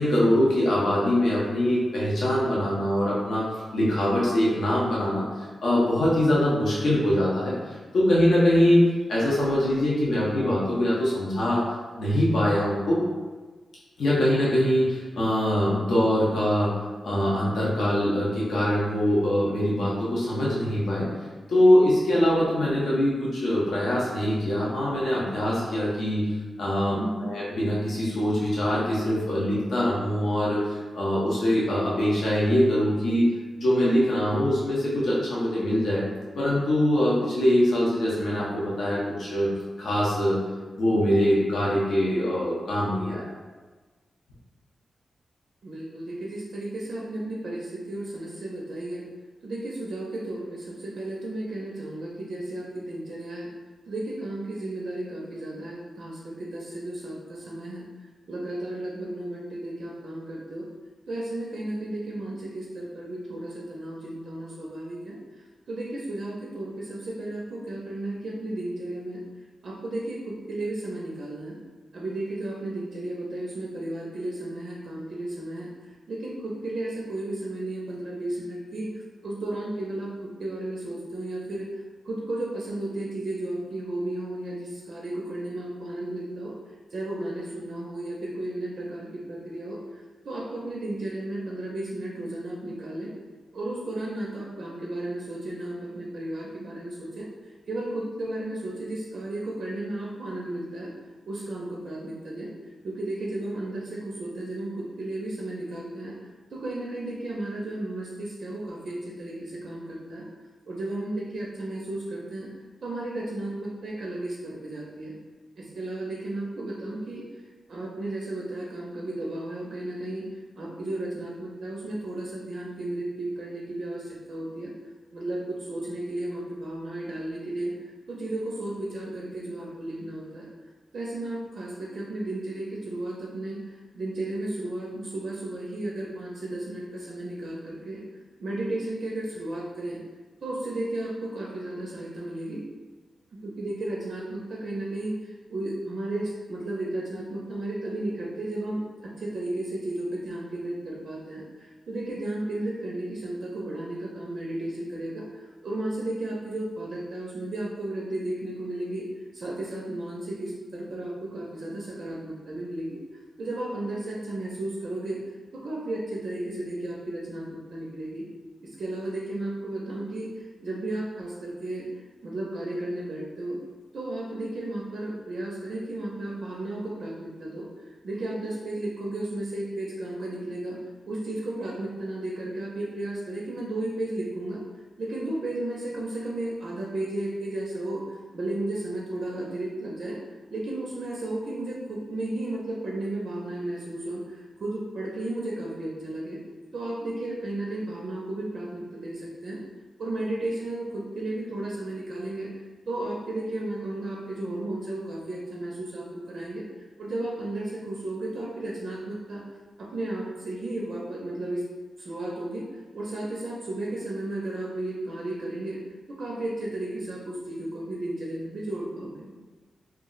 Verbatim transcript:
करोड़ों की आबादी में अपनी एक पहचान बनाना और अपना लिखावट से एक नाम बनाना अ, बहुत ही ज़्यादा मुश्किल हो जाता है। तो कहीं न कहीं ऐसा समझ लीजिए कि मैं अपनी बातों को या तो समझा नहीं पाया उनको या कहीं न कहीं अ, दौर का अ, अंतरकाल अ, के कारण वो अ, मेरी बातों को समझ नहीं पाए। तो इसके अलावा तो मैंने कभी कुछ प्रयास नहीं किया। हाँ, मैंने अभ्यास किया कि अ, मैं बिना किसी सोच-विचार के सिर्फ़ लिखता रहूँ और अ, उसे अ, अपेक्षाएँ ये करूँ कि जो मैं लिख रहा हूँ उसमें से कुछ अच्छा मुझे मिल जाए। परंतु अ, पिछले एक साल से जैसे मैंने आपको बताया कुछ ख़ास वो मेरे कार्य के अ, काम नहीं आया। बिल्कुल, देखिए जिस तरीके से आपने अपनी परिस्थिति और समस्या बताई है, तो देखिए सुझाव के तौर पे सबसे पहले तो मैं कहना चाहूँगा कि जैसे आपकी दिनचर्या है, तो देखिए काम की ज़िम्मेदारी काफ़ी ज़्यादा है, ख़ास करके दस से जो सात का समय है, लगातार लगभग नौ घंटे देखिए आप काम करते हो। तो ऐसे में कहीं न कहीं देखिए मानसिक स्तर पर भी थोड़ा-सा तनाव, चिंता होना स्वाभाविक है। तो देखिए सुझाव के तौर पे सबसे पहले आपको क्या करना है कि अपनी दिनचर्या में आपको देखिए खुद के लिए भी समय निकालना है। अभी देखिए जो आपने दिनचर्या बताई उसमें परिवार के लिए समय है, काम के लिए समय है, लेकिन खुद के लिए ऐसा कोई भी समय नहीं है पंद्रह बीस मिनट की उस दौरान केवल आप खुद के बारे में सोचते हो या फिर खुद को जो पसंद होती है चीज़ें जो आपकी हॉबी हो या जिस कार्य को करने में आपको आनंद मिलता हो, चाहे वो गाने सुनना हो या फिर कोई अन्य प्रकार की प्रक्रिया हो, तो आपको अपनी दिनचर्या में पंद्रह बीस मिनट रोज़ाना आप निकालें और उस दौरान ना तो आप काम के बारे में सोचें, ना आप अपने परिवार के बारे में सोचें, केवल खुद के बारे में सोचें, जिस कार्य को करने में आपको आनंद मिलता है, उस काम को प्राथमिकता दें। क्योंकि देखिए जब हम अंदर से खुश होते हैं, जब हम खुद के लिए भी समय निकालते हैं, तो कहीं न कहीं देखिए हमारा जो है मस्तिष्क है वो काफ़ी अच्छे तरीके से काम करता है। और जब हम देखिए अच्छा महसूस करते हैं, तो हमारी रचनात्मकता एक अलग ही स्तर पे जाती है। इसके अलावा देखिए मैं आपको बताऊँ कि आपने जैसे बताया काम का भी दबाव है और कहीं न कहीं आपकी जो रचनात्मकता है उसमें थोड़ा-सा ध्यान केंद्रित की करने की भी आवश्यकता होती है। मतलब कुछ सोचने के लिए, वहाँ पे भावनाएँ डालने के लिए, तो चीज़ों को सोच-विचार करके जो है आपको लिखना होता है। तो ऐसे में आप खास करके अपनी दिनचर्या की शुरुआत अपने दिनचर्या में शुरुआत सुबह-सुबह ही अगर पाँच से दस मिनट का समय निकाल कर के मेडिटेशन की अगर शुरुआत करें, तो उससे देखिए आपको काफ़ी ज़्यादा सहायता मिलेगी। क्योंकि देखिए रचनात्मकता कहीं न कहीं उ हमारे स मतलब रचनात्मकता हमारी तभी निखरती है जब हम अच्छे तरीके से चीज़ों पे ध्यान केंद्रित कर पाते हैं। तो देखिए ध्यान केंद्रित करने की क्षमता को बढ़ाने का काम मेडिटेशन करेगा और वहाँ से देखिए आपकी जो उत्पादकता है उसमें भी आपको वृद्धि देखने को मिलेगी। साथ ही साथ मानसिक स्तर पर आपको काफ़ी ज़्यादा सकारात्मकता भी मिलेगी। तो जब आप अंदर से अच्छा महसूस करोगे, तो काफ़ी अच्छे तरीके से देखिए आपकी रचनात्मकता निखरेगी। इसके अलावा देखिए मैं आपको बताऊँ कि जब भी आप ख़ास करके मतलब कार्य करने बैठते हो, तो आप देखिए वहाँ पर प्रयास करें कि वहाँ पे आप भावनाओं को प्राथमिकता दो। देखिए आप दस पेज लिखोगे उसमें से एक पेज काम का निकलेगा, उस चीज़ को प्राथमिकता ना देकर के आप ये प्रयास करें कि मैं दो ही पेज लिखूँगा, लेकिन दो पेज में से कम से कम ए आधा पेज या एक पेज ऐसा हो, भले ही मुझे समय थोड़ा अतिरिक्त लग जाए, लेकिन उसमें ऐसा हो कि मुझे खुद में ही मतलब पढ़ने में भावनाएँ महसूस हों, खुद पढ़ के ही मुझे काफ़ी अच्छा लगे। तो आप देखिए कहीं न कहीं भावनाओं को भी प्राथमिकता दे सकते हैं और मेडिटेशन में खुद के लिए भी थोड़ा समय निकालेंगे, तो आपके देखिए मैं कहूँगा आपके जो हॉर्मोन्स हैं वो काफ़ी अच्छा महसूस आपको कराएँगे और जब आप अंदर से खुश होगे तो आपकी रचनात्मकता अपने आप से ही वाप मतलब इस शुरुआत होगी और साथ ही साथ सुबह के समय में अगर आप ये कार्य करेंगे, तो काफ़ी अच्छे तरीके से आप उस चीज़ों को अपनी दिनचर्या में भी जोड़ पाओगे।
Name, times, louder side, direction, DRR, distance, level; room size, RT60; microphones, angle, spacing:
voice 1, 0.0-3.5 3.7-8.8 9.1-13.0 14.0-21.1 21.5-33.3 33.5-36.0 36.4-39.5 39.8-40.4 40.8-43.3, equal, 65° left, -7 dB, 0.6 m, -23 dB
voice 2, 26.9-27.3 45.6-49.0 49.4-53.5 53.9-60.7 61.1-69.2 69.6-71.6 71.9-81.8 82.0-86.6 86.9-93.1 93.5-97.3 97.7-100.9 101.2-110.3 110.7-112.5 112.8-115.2 115.6-124.7 125.1-127.7 128.1-130.5 130.9-138.0 138.4-140.0 140.4-142.7 143.4-163.0 163.4-165.2 165.5-168.3 168.6-171.9 172.2-173.6 173.9-180.8 181.1-184.6 185.0-190.2 190.5-196.4 196.7-199.6 200.0-209.4 209.8-211.6 212.0-215.8 216.1-219.3, right 1 dB, 55° right, -3 dB, 0.4 m, -34 dB
2.2 x 2.0 x 3.8 m, 1.3 s
wide cardioid pair, 145°, 0 cm